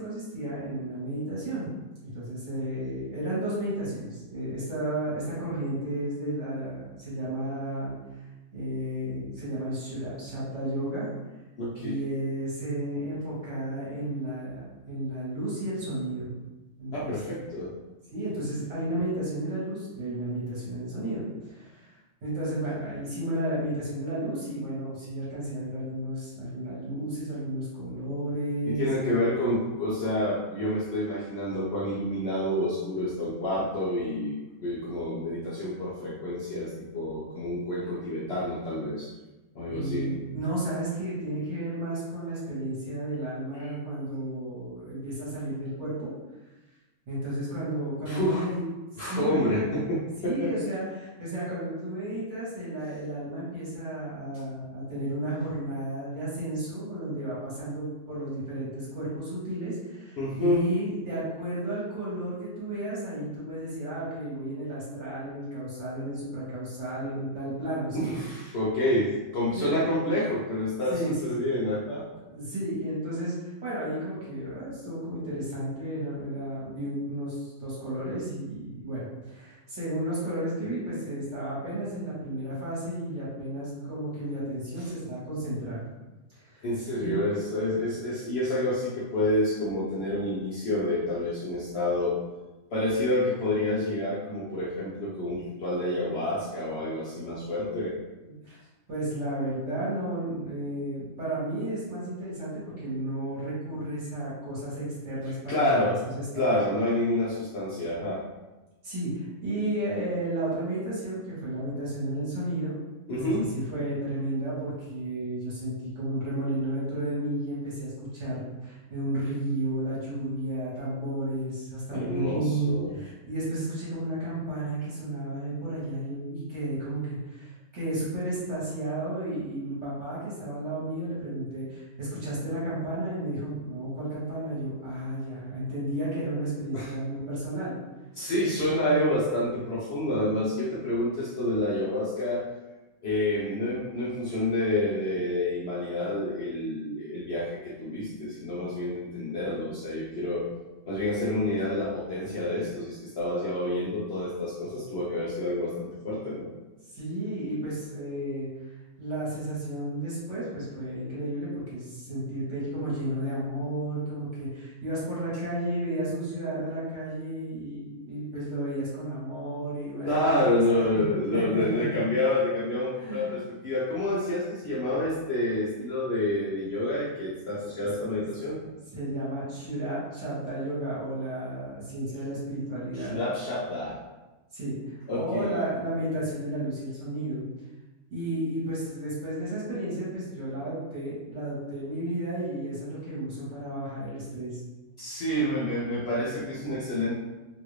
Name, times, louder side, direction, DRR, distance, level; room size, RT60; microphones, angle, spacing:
voice 1, 0.0-1.7 2.0-8.0 8.5-11.1 11.8-14.6 14.9-16.2 16.8-17.4 18.1-21.9 22.2-29.2 39.7-46.1 47.1-48.6 49.0-49.6 50.2-68.2 69.5-69.8 70.9-71.1 72.3-85.9 86.3-86.7 87.0-87.2 98.2-98.6 98.9-106.5 108.8-112.7 113.1-137.8 156.9-158.7 159.0-170.4 170.7-171.0 171.3-172.0 173.0-173.4 177.7-178.3 178.9-183.2 184.5-187.5 188.1-194.6, right 1 dB, 50° right, -8 dB, 1.5 m, -33 dB
voice 2, 11.6-12.0 16.9-17.7 28.6-39.1 39.5-40.1 43.5-43.7 48.1-48.5 49.0-50.5 60.2-60.6 67.9-72.0 84.8-84.9 86.6-92.2 92.7-97.9 105.5-106.0 106.3-108.2 113.1-113.5 121.9-122.9 136.7-136.9 138.1-142.4 143.0-150.4 150.9-156.5 170.0-178.6 182.9-183.9 185.1-185.6 195.0-197.1, left 1 dB, 55° left, -7 dB, 0.8 m, -28 dB
3.0 x 2.5 x 3.1 m, 1.1 s
omnidirectional pair, 1.6 m